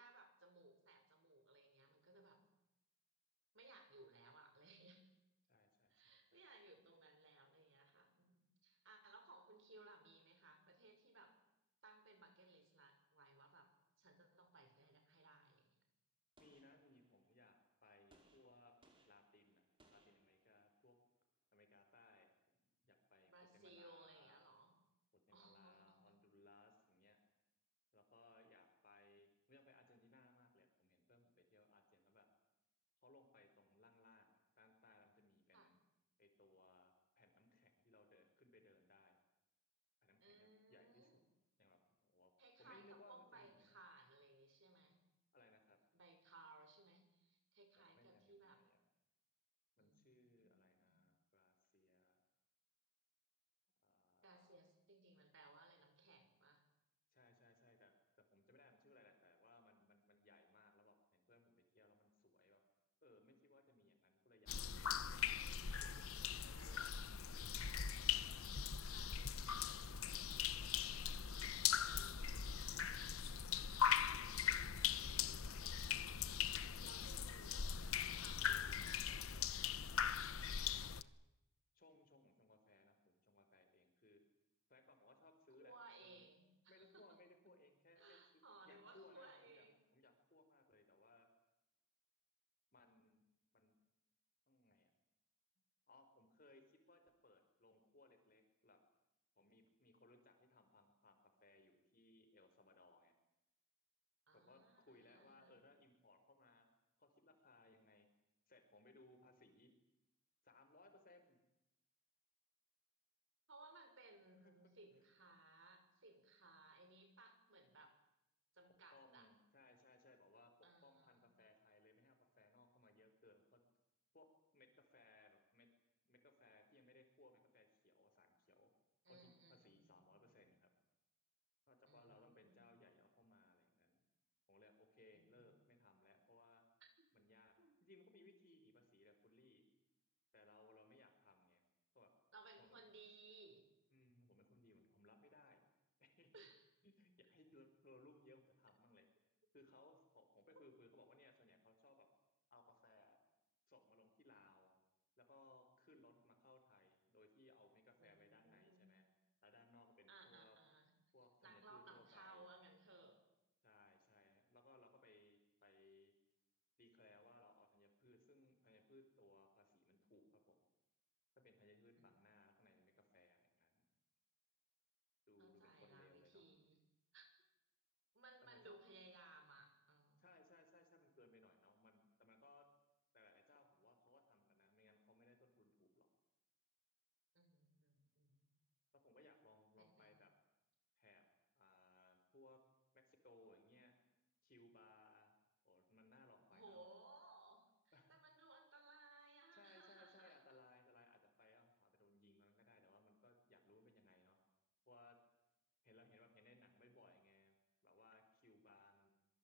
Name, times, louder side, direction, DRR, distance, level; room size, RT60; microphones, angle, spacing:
voice 1, 0.0-2.4 3.5-5.1 5.9-11.4 11.8-13.7 14.0-15.8 23.3-24.7 25.3-26.2 35.5-35.7 40.2-41.2 42.4-45.0 45.9-48.6 49.8-51.0 54.2-56.6 66.5-66.9 68.9-69.2 75.0-76.3 76.8-77.8 78.2-81.1 85.6-87.2 88.0-89.7 104.3-105.6 113.5-118.0 118.5-119.3 120.6-121.3 129.0-130.4 131.9-132.9 135.1-135.4 137.6-137.8 142.3-143.7 146.3-146.7 158.0-158.9 160.1-160.9 161.4-163.2 175.4-176.8 177.1-177.3 178.1-180.3 187.3-188.5 189.8-190.2 196.5-200.6, right 2 dB, 60° right, 8 dB, 6.3 m, -64 dB
voice 2, 5.5-5.9 6.3-6.4 16.4-18.7 19.0-19.6 19.9-21.0 21.5-22.4 22.8-24.4 25.1-27.2 27.9-32.3 33.0-35.8 36.2-39.2 40.0-41.2 41.6-42.3 42.6-43.8 45.3-45.8 47.8-48.8 49.8-52.2 53.8-54.6 57.1-57.9 58.3-62.6 63.0-64.5 65.8-66.8 67.2-68.4 69.1-74.0 76.6-77.0 81.7-84.2 84.7-86.3 86.7-88.2 88.6-89.6 89.9-91.3 92.7-93.2 93.5-93.8 94.5-94.9 95.9-98.8 99.4-103.1 104.3-106.7 107.0-108.1 108.5-109.7 110.4-111.4 114.4-114.5 118.9-120.5 120.8-123.6 124.1-125.7 126.1-128.7 129.1-130.7 131.7-134.0 134.5-136.6 137.1-137.6 137.8-139.6 140.3-141.6 141.9-142.1 142.6-142.8 143.9-145.6 146.0-146.5 146.8-149.1 149.5-152.1 152.5-153.2 153.7-154.7 155.2-159.0 159.4-160.6 161.1-162.5 163.6-166.1 166.8-170.6 171.4-173.9 175.3-176.5 178.4-178.8 180.2-182.7 183.1-186.1 189.0-190.3 191.0-191.2 191.6-192.6 192.9-194.0 194.4-195.3 195.6-196.9 197.9-198.2 199.5-204.4 204.9-205.2 205.8-207.5 207.8-209.1, left 2 dB, 40° left, 6 dB, 5.3 m, -68 dB
Gunshot gunfire, 16.4-17.4 18.1-20.9, right 1 dB, 25° right, 5.2 m, -74 dB
sound 1, 64.5-81.0, left 8 dB, 75° left, 1.0 m, -41 dB
26.5 x 24.0 x 9.2 m, 0.85 s
head